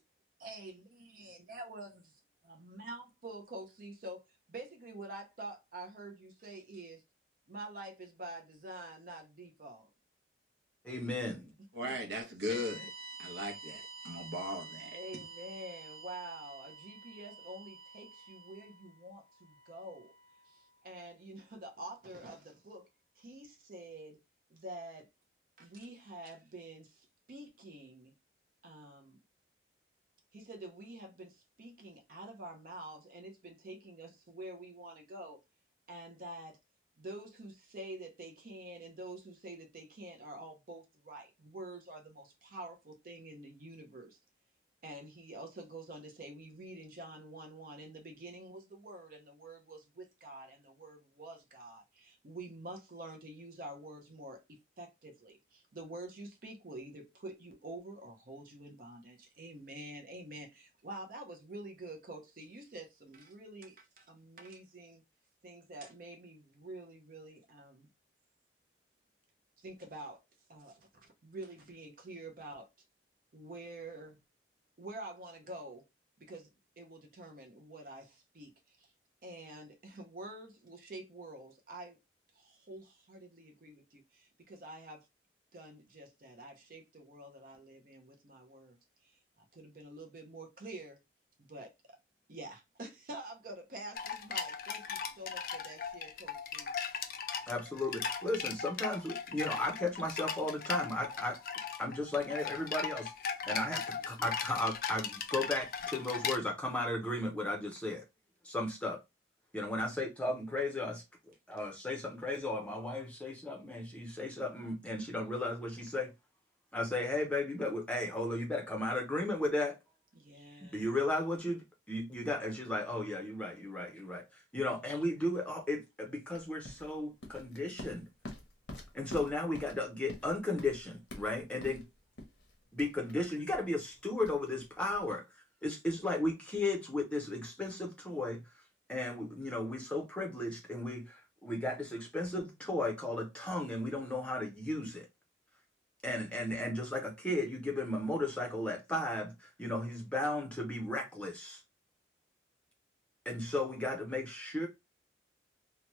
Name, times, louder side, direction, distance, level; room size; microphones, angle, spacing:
voice 1, 0.4-2.0 2.5-4.2 4.5-7.0 7.5-9.9 11.8-11.9 12.5-12.6 14.9-20.1 20.4-22.9 23.2-24.2 24.5-25.1 25.6-28.2 28.6-29.2 30.3-35.4 35.9-36.6 37.0-44.2 44.8-65.0 65.4-67.9 69.6-70.2 70.5-72.7 73.3-74.2 74.8-75.9 76.2-78.9 79.2-82.0 82.3-85.1 85.5-88.8 89.0-89.2 89.5-91.0 91.4-92.0 92.3-96.7 120.1-121.0, right 1 dB, 50° right, 0.5 m, -48 dB
voice 2, 10.8-11.5 97.5-101.4 101.8-103.1 103.5-108.0 108.4-109.0 109.5-111.0 111.5-116.1 116.7-119.8 120.6-124.2 124.5-128.1 128.9-131.8 132.7-135.2 135.6-138.4 138.9-145.1 146.0-151.6 153.3-154.7, left 2 dB, 5° left, 0.6 m, -35 dB
voice 3, 11.7-12.9 13.2-14.9, left 1 dB, 75° right, 0.8 m, -38 dB
sound 1, 12.5-20.8, right 3 dB, 30° right, 1.0 m, -50 dB
sound 2, 94.0-106.4, left 6 dB, 50° left, 0.4 m, -38 dB
sound 3, 126.3-135.1, left 1 dB, 85° left, 0.8 m, -49 dB
2.8 x 2.2 x 2.9 m
head